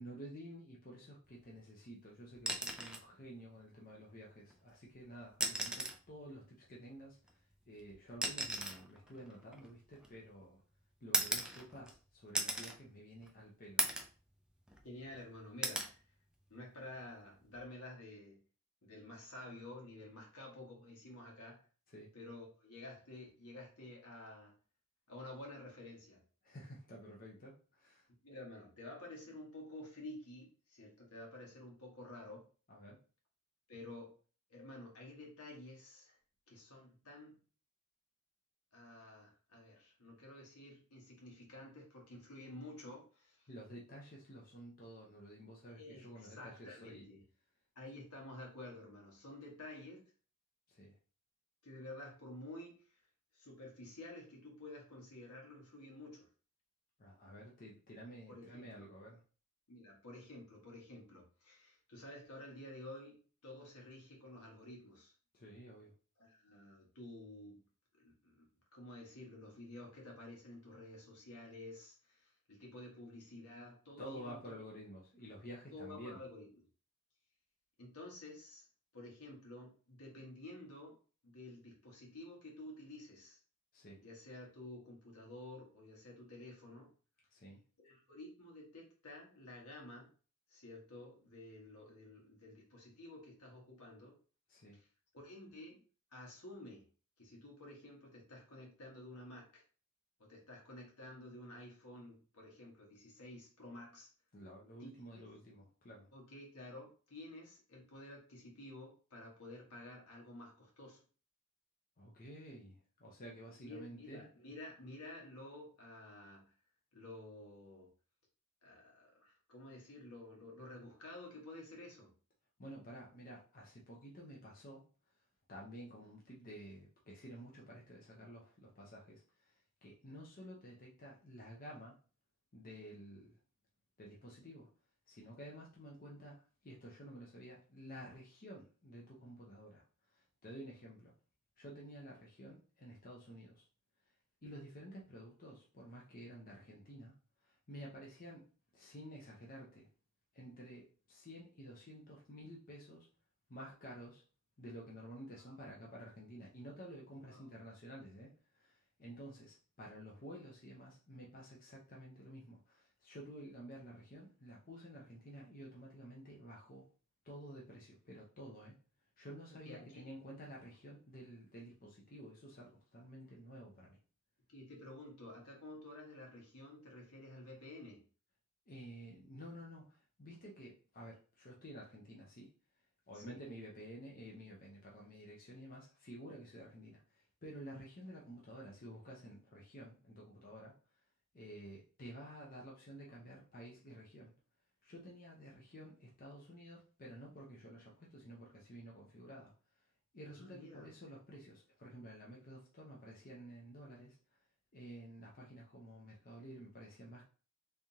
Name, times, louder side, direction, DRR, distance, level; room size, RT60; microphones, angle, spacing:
voice 1, 0.0-7.2 7.7-10.6 11.0-13.8 21.9-22.1 26.4-28.1 32.7-33.0 43.5-47.1 50.7-50.9 57.0-59.2 65.3-65.9 74.0-76.2 83.7-84.0 87.3-87.6 94.5-94.8 104.3-106.1 112.0-114.3 122.6-124.8 125.5-132.0 132.5-133.4 134.0-134.7 135.1-139.8 140.1-141.1 141.6-143.6 144.4-147.1 147.4-148.4 148.7-149.9 150.3-153.1 153.5-154.2 154.6-166.9 167.2-168.8 169.2-174.0 178.7-182.5 183.1-190.7 191.3-194.3 194.8-199.5 200.1-204.2 204.7-207.3, equal, 40° left, -3 dB, 0.8 m, -52 dB
sound 1, 2.4-3.1 4.5-4.6 5.3-6.1 7.2-10.3 11.1-12.0 12.3-12.8 13.2-13.3 13.8-14.2 14.6-15.2 15.6-15.9 17.4-17.6, right 1 dB, 5° right, 0.4 m, -37 dB
voice 2, 14.8-16.0 16.5-18.4 18.8-21.7 22.1-24.5 25.1-26.2 28.2-32.4 33.7-34.1 34.5-36.2 36.5-37.4 38.7-43.5 45.8-47.2 47.7-50.0 51.6-53.0 53.3-56.3 58.3-58.9 59.7-65.1 66.2-67.6 68.0-68.5 68.7-74.4 75.7-76.6 77.8-78.6 78.9-81.0 81.2-83.4 84.0-86.9 87.8-90.1 90.5-94.2 94.7-94.9 95.1-95.8 96.1-96.9 97.2-99.6 100.3-104.1 104.8-105.2 106.1-111.0 113.6-116.5 116.9-117.9 118.6-122.1 155.4-155.5 157.1-157.5 169.5-170.1 174.5-178.0 183.1-183.4 200.3-200.9, left 1 dB, 80° left, -1 dB, 1.5 m, -51 dB
3.5 x 3.4 x 2.8 m, 0.38 s
head